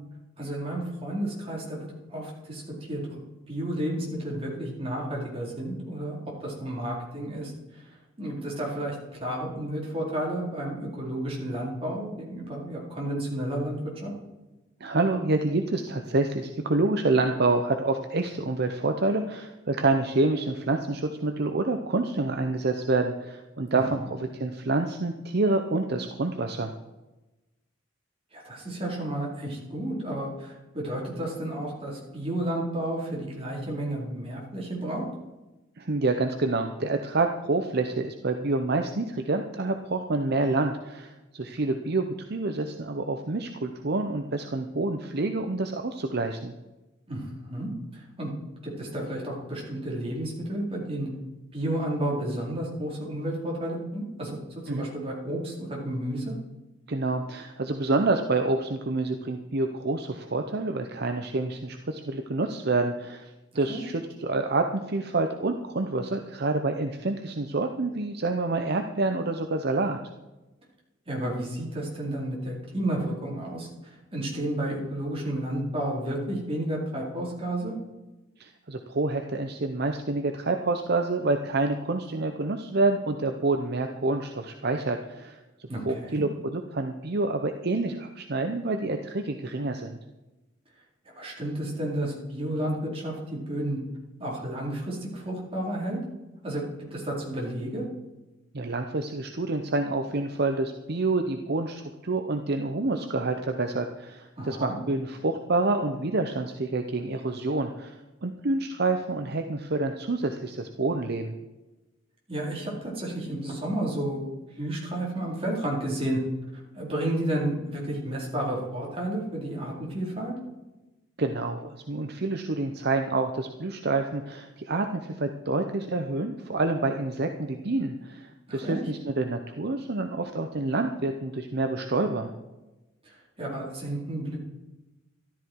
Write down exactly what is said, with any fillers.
Also in meinem Freundeskreis, da wird oft diskutiert, ob Bio-Lebensmittel wirklich nachhaltiger sind oder ob das nur Marketing ist. Gibt es da vielleicht klare Umweltvorteile beim ökologischen Landbau gegenüber ja, konventioneller Landwirtschaft? Hallo, ja, die gibt es tatsächlich. Ökologischer Landbau hat oft echte Umweltvorteile, weil keine chemischen Pflanzenschutzmittel oder Kunstdünger eingesetzt werden. Und davon Ja, profitieren Pflanzen, Tiere und das Grundwasser. ja, das ist ja schon mal echt gut, aber bedeutet das denn auch, dass Biolandbau für die gleiche Menge mehr Fläche braucht? Ja, ganz genau. Der Ertrag pro Fläche ist bei Bio meist niedriger, daher braucht man mehr Land. So viele Biobetriebe setzen aber auf Mischkulturen und besseren Bodenpflege, um das auszugleichen. Mhm. Und gibt es da vielleicht auch bestimmte Lebensmittel, bei denen Bioanbau besonders große Umweltvorteile bringt? Also so zum Mhm. Beispiel bei Obst oder Gemüse? Genau. Also besonders bei Obst und Gemüse bringt Bio große Vorteile, weil keine chemischen Spritzmittel genutzt werden. Das So. schützt Artenvielfalt und Grundwasser, gerade bei empfindlichen Sorten wie, sagen wir mal, Erdbeeren oder sogar Salat. Ja, aber wie sieht das denn dann mit der Klimawirkung aus? Entstehen bei ökologischem Landbau wirklich weniger Treibhausgase? Also pro Hektar entstehen meist weniger Treibhausgase, weil keine Kunstdünger genutzt werden und der Boden mehr Kohlenstoff speichert. Also pro Okay. Kilo Produkt kann Bio aber ähnlich abschneiden, weil die Erträge geringer sind. Ja, aber stimmt es denn, dass Biolandwirtschaft die Böden auch langfristig fruchtbarer hält? Also gibt es dazu Belege? Ja, langfristige Studien zeigen auf jeden Fall, dass Bio die Bodenstruktur und den Humusgehalt verbessert. Das macht Aha. Böden fruchtbarer und widerstandsfähiger gegen Erosion. Und Blühenstreifen und Hecken fördern zusätzlich das Bodenleben. Ja, ich habe tatsächlich im Sommer so Blühstreifen am Feldrand gesehen. Äh, Bringen die denn wirklich messbare Vorteile für die Artenvielfalt? Genau. Also, und viele Studien zeigen auch, dass Blühstreifen die Artenvielfalt deutlich erhöhen, vor allem bei Insekten wie Bienen. Das Ach hilft nicht echt? nur der Natur, sondern oft auch den Landwirten durch mehr Bestäuber. Ja, aber senken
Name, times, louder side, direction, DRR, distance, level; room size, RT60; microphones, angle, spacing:
voice 1, 0.4-3.2 3.5-6.2 6.4-7.5 8.2-14.1 23.7-24.1 28.3-35.0 47.1-48.3 48.6-51.1 51.5-54.4 54.6-56.3 63.7-63.8 71.1-73.7 74.1-77.8 85.7-86.2 91.1-93.8 94.2-96.0 96.4-97.8 104.4-104.8 112.3-114.2 114.5-116.2 116.7-120.3 128.5-128.8 133.0-134.4, right 1 dB, 30° right, -3 dB, 4.1 m, -31 dB
voice 2, 14.8-26.7 35.8-46.5 54.7-54.8 56.9-70.0 78.4-90.0 98.5-111.3 121.2-132.3, right 2 dB, 55° right, 6 dB, 0.8 m, -28 dB
13.5 x 12.5 x 4.7 m, 1.0 s
head